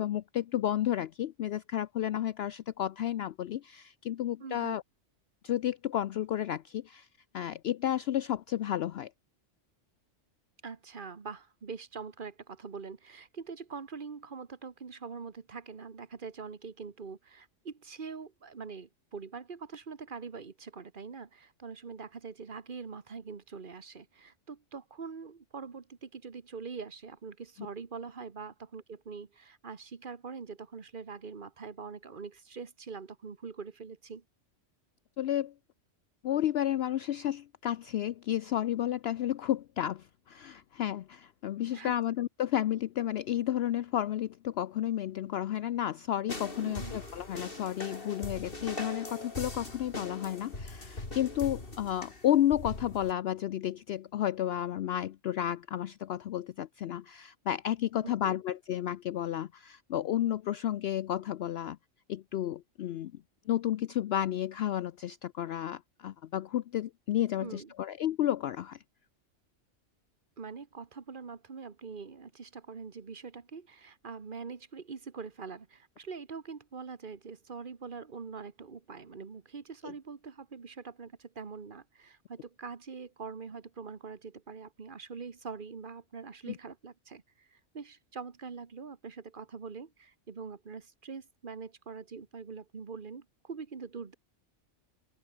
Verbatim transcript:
বা মুখটা একটু বন্ধ রাখি। মেজাজ খারাপ হলে না হয় কারো সাথে কথাই না বলি। কিন্তু মুখটা হুম। যদি একটু কন্ট্রোল করে রাখি, আ এটা আসলে সবচেয়ে ভালো হয়। আচ্ছা, বাহ! বেশ চমৎকার একটা কথা বললেন। কিন্তু এই যে কন্ট্রোলিং ক্ষমতাটাও কিন্তু সবার মধ্যে থাকে না। দেখা যায় যে অনেকেই কিন্তু ইচ্ছেও আ মানে পরিবারকে কথা শোনাতে কারই বা ইচ্ছে করে, তাই না? তো অনেক সময় দেখা যায় যে রাগের মাথায় কিন্তু চলে আসে। তো তখন পরবর্তীতে কি যদি চলেই আসে, আপনার কি জি। সরি বলা হয় বা তখন কি আপনি আ স্বীকার করেন যে তখন আসলে রাগের মাথায় বা অনেক, অনেক স্ট্রেস ছিলাম তখন ভুল করে ফেলেছি? আসলে পরিবারের মানুষের সাথ কাছে গিয়ে সরি বলাটা আসলে খুব টাফ। হ্যাঁ, বিশেষ করে আচ্ছা। আমাদের মতো ফ্যামিলিতে মানে এই ধরনের ফর্মালিটি তো কখনোই মেইনটেইন করা হয় না। না, সরি কখনোই আসলে বলা হয় না। সরি, ভুল হয়ে গেছে। এই ধরনের কথাগুলো কখনোই বলা হয় না। কিন্তু আ অন্য কথা বলা বা যদি দেখি যে হয়তোবা আমার মা একটু রাগ, আমার সাথে কথা বলতে চাচ্ছে না বা একই কথা হুম, হুম। বারবার যেয়ে মাকে বলা বা অন্য প্রসঙ্গে কথা বলা, একটু উম নতুন কিছু বানিয়ে খাওয়ানোর চেষ্টা করা আ বা ঘুরতে নিয়ে যাওয়ার হুম। চেষ্টা করা, এগুলো করা হয়। মানে কথা বলার মাধ্যমে আপনি আ চেষ্টা করেন যে বিষয়টাকে আ ম্যানেজ করে ইজি করে ফেলার। আসলে এটাও কিন্তু বলা যায় যে সরি বলার অন্য আরেকটা উপায়। মানে মুখেই যে জি, সরি বলতে হবে বিষয়টা আপনার কাছে তেমন না। জি, হয়তো কাজে কর্মে হয়তো প্রমাণ করা যেতে পারে আপনি আসলেই সরি বা আপনার হুম, আসলেই খারাপ লাগছে। বেশ চমৎকার লাগলো আপনার সাথে কথা বলে এবং আপনার স্ট্রেস ম্যানেজ করার যে উপায়গুলো আপনি বললেন খুবই কিন্তু দুর্দান্ত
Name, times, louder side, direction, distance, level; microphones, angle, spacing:
voice 1, 0.0-4.8 5.4-7.1 7.3-9.1 35.2-35.5 36.2-61.8 62.1-68.8 79.8-79.9 86.5-86.6, left 11 dB, 65° left, 0.7 m, -32 dB
voice 2, 4.4-4.7 10.6-34.2 41.7-41.9 46.6-47.0 58.0-58.4 67.4-67.7 70.4-94.1, right 5 dB, 45° right, 1.5 m, -44 dB
sound 1, 46.3-53.1, left 2 dB, 45° left, 3.8 m, -41 dB
omnidirectional pair, 1.3 m